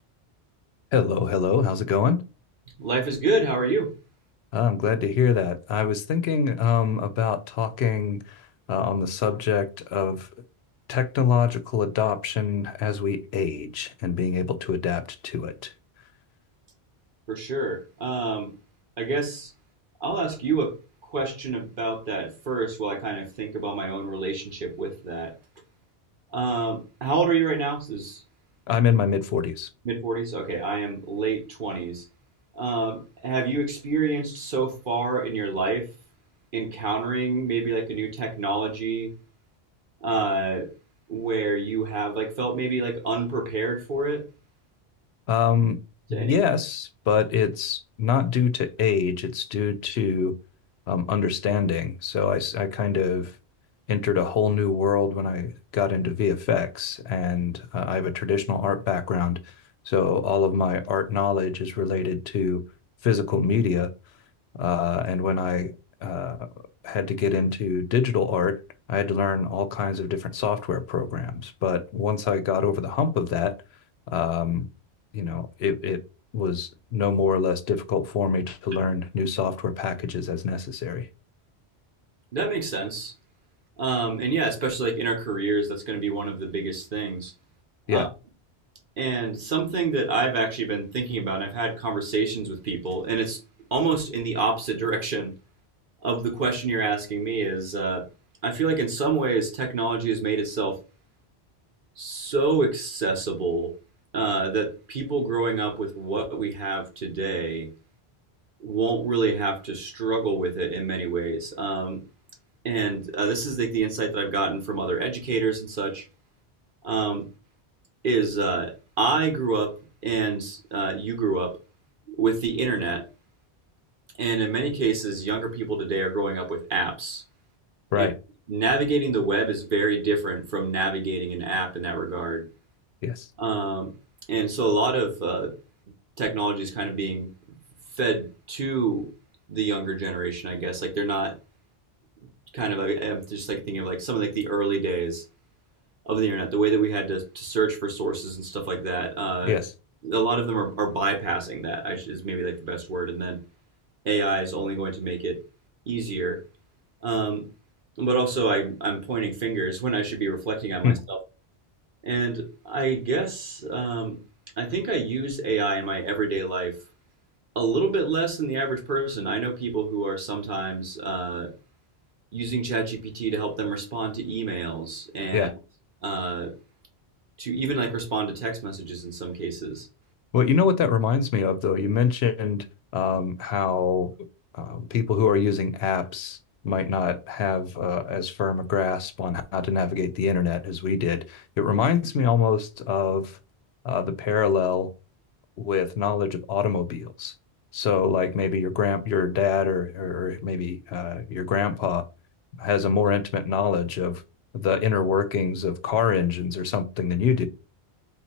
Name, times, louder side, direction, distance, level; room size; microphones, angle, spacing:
voice 1, 0.9-2.2 4.5-8.4 8.7-10.3 10.9-15.7 28.7-29.7 45.3-45.8 46.1-50.3 50.9-53.3 53.9-59.4 59.9-62.6 63.0-63.9 64.6-65.7 66.0-66.4 66.8-68.6 68.9-73.5 74.1-74.7 75.1-76.0 76.3-81.1 87.9-88.1 127.9-128.1 133.0-133.3 149.4-149.7 160.8-161.0 175.3-175.5 180.3-182.6 182.9-184.1 184.5-186.4 186.6-193.4 193.8-194.9 195.6-197.3 197.7-202.0 202.6-204.2 204.5-207.5, left 7 dB, 75° left, 0.8 m, -25 dB
voice 2, 2.8-3.9 17.3-18.5 19.0-19.5 20.0-20.8 21.1-25.3 26.3-28.2 29.8-32.1 32.5-35.9 36.5-39.1 40.0-40.7 41.1-44.3 46.1-46.4 82.3-83.1 83.8-87.3 87.9-88.1 89.0-93.4 93.7-95.3 96.0-98.1 98.4-100.8 102.0-103.7 104.1-107.7 108.6-112.0 112.6-116.1 116.8-117.3 118.0-119.7 120.0-121.6 122.1-123.1 124.2-127.2 127.9-128.1 128.5-132.5 133.4-133.9 134.3-135.5 136.2-137.3 137.9-139.1 139.5-141.4 142.5-145.2 146.0-149.6 150.0-153.4 154.0-155.4 155.9-156.4 157.0-157.5 158.0-161.2 162.0-164.2 164.6-166.8 167.5-171.5 172.3-175.5 176.0-176.5 177.4-179.9, right 4 dB, 50° right, 1.1 m, -27 dB
3.8 x 2.9 x 4.2 m
omnidirectional pair, 1.1 m